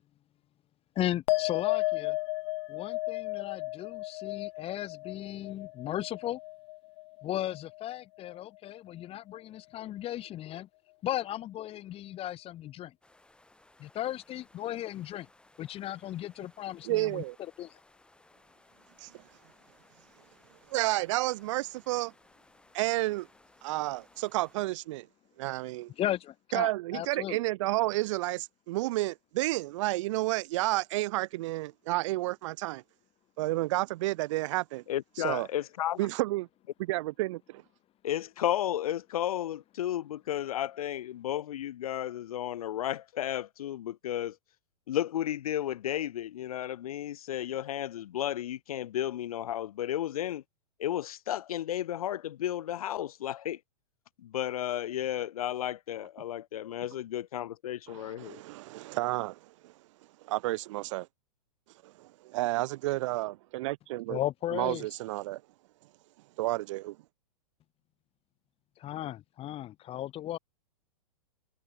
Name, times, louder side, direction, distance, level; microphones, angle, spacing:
voice 1, 0.9-2.2 2.7-6.4 7.2-10.7 11.0-12.9 13.8-15.3 15.6-17.2 17.6-17.8 26.0-27.4 64.1-64.9 68.8-70.4, left 13 dB, 30° left, 2.8 m, -36 dB
sound 1, 1.3-8.0 8.2-8.9, left 20 dB, 50° left, 0.4 m, -34 dB
sound 2, 13.0-24.6, left 2 dB, 5° left, 6.8 m, -62 dB
voice 2, 16.8-17.4 19.0-19.1 20.7-22.1 22.7-23.3 23.6-25.1 25.4-25.9 26.5-32.8 33.4-34.8 35.2-35.5 36.0-36.5 36.8-37.6 57.9-59.7 60.2-61.1 61.8-64.2 64.5-65.4 66.4-67.0, right 19 dB, 55° right, 0.9 m, -31 dB
voice 3, 34.9-36.0 38.0-44.4 44.9-50.4 50.8-53.6 54.2-58.4, left 12 dB, 70° left, 1.1 m, -33 dB
hypercardioid pair, 115°, 19 cm